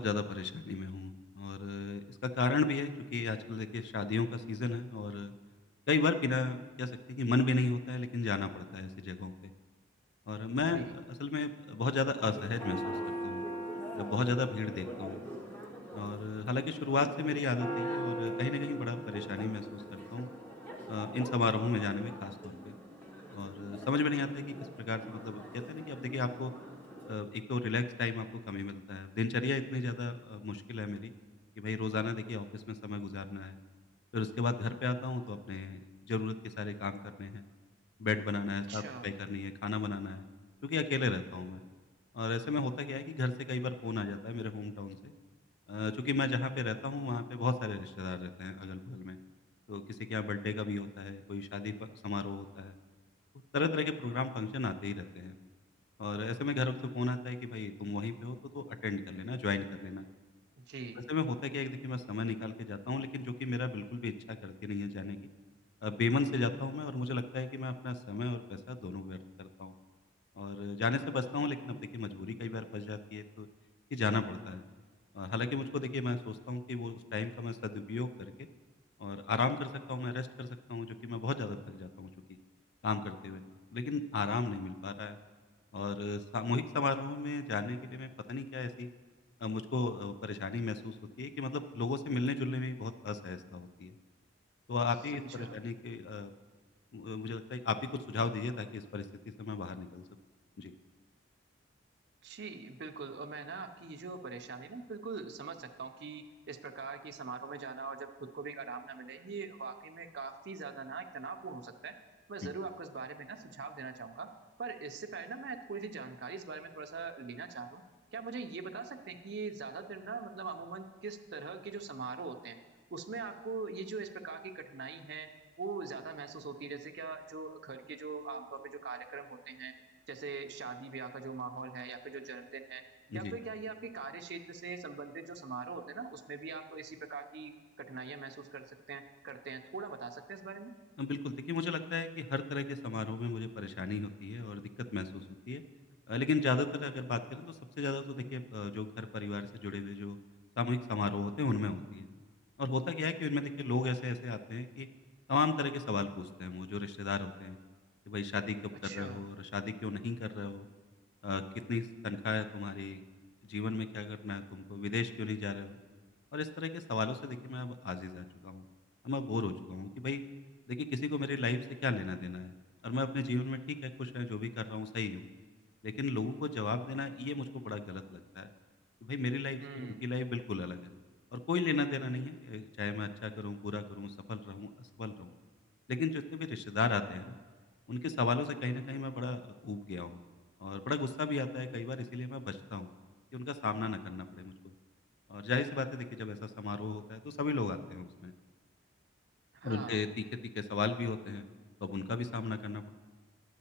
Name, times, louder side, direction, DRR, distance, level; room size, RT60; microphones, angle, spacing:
voice 1, 0.0-5.3 5.9-9.5 10.3-13.0 13.2-13.4 13.9-15.2 15.9-20.3 20.9-22.7 23.3-26.5 27.1-31.1 31.6-33.6 34.1-37.4 38.0-40.2 40.6-41.6 42.1-45.1 45.7-49.2 49.7-52.8 53.5-55.3 56.0-60.0 61.0-65.2 65.8-69.7 70.4-73.5 73.9-74.6 75.1-78.3 79.0-82.1 82.8-83.4 83.7-85.2 85.7-88.9 89.4-93.9 94.7-96.3 96.9-99.1 99.4-100.0 100.6-100.7 112.4-112.5 133.1-133.3 141.0-145.6 146.1-150.2 150.6-152.1 152.6-154.9 155.3-157.6 158.1-158.6 158.8-160.7 161.2-161.4 161.7-163.0 163.5-165.8 166.3-168.6 169.0-170.2 170.7-172.5 172.8-175.2 175.8-178.5 179.0-180.9 181.3-184.7 185.0-185.4 185.9-187.3 187.9-190.2 190.6-192.9 193.3-194.5 195.3-198.3 199.6-200.2 200.6-201.4 201.8-202.9, left 4 dB, 55° left, 11 dB, 0.4 m, -35 dB
Church bell, 12.2-27.2, right 1 dB, 10° left, 0.7 m, -42 dB
voice 2, 38.7-39.1 60.7-61.1 95.1-95.6 102.2-111.9 112.3-114.3 114.6-117.8 118.1-122.6 122.9-125.3 125.6-129.7 130.1-132.8 133.1-140.7 158.8-159.2 179.6-180.1 199.5-200.0, right 4 dB, 60° right, 6 dB, 0.5 m, -42 dB
11.0 x 7.5 x 2.8 m, 1.4 s
head